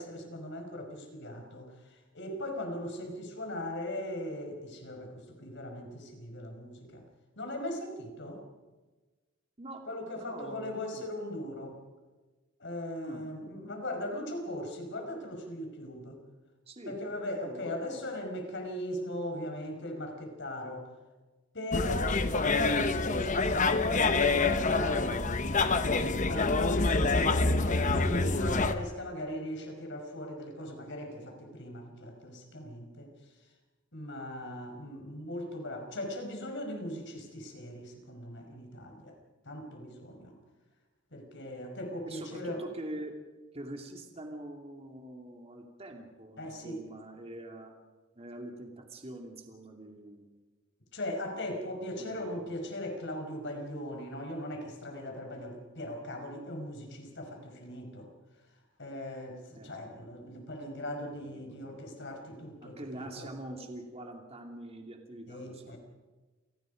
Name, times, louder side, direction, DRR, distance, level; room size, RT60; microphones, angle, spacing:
voice 1, 0.0-7.0 7.4-8.4 9.9-11.8 12.6-16.2 16.8-20.9 21.5-25.2 26.1-33.1 33.9-39.1 39.4-40.4 41.1-42.6 46.4-46.8 50.9-58.1 58.8-63.3 65.3-65.8, left 1 dB, 65° left, 4 dB, 5.1 m, -39 dB
voice 2, 10.2-11.1 13.0-13.6 16.7-16.9 17.3-18.0 27.0-27.9 42.0-43.1 43.5-47.7 48.2-50.3 52.0-52.5 59.6-60.1 61.1-61.7 62.6-65.8, right 1 dB, 30° right, 3 dB, 2.7 m, -45 dB
sound 1, 21.7-28.7, left 3 dB, 40° left, 1.1 m, -27 dB
29.0 x 18.5 x 5.2 m, 1.2 s
head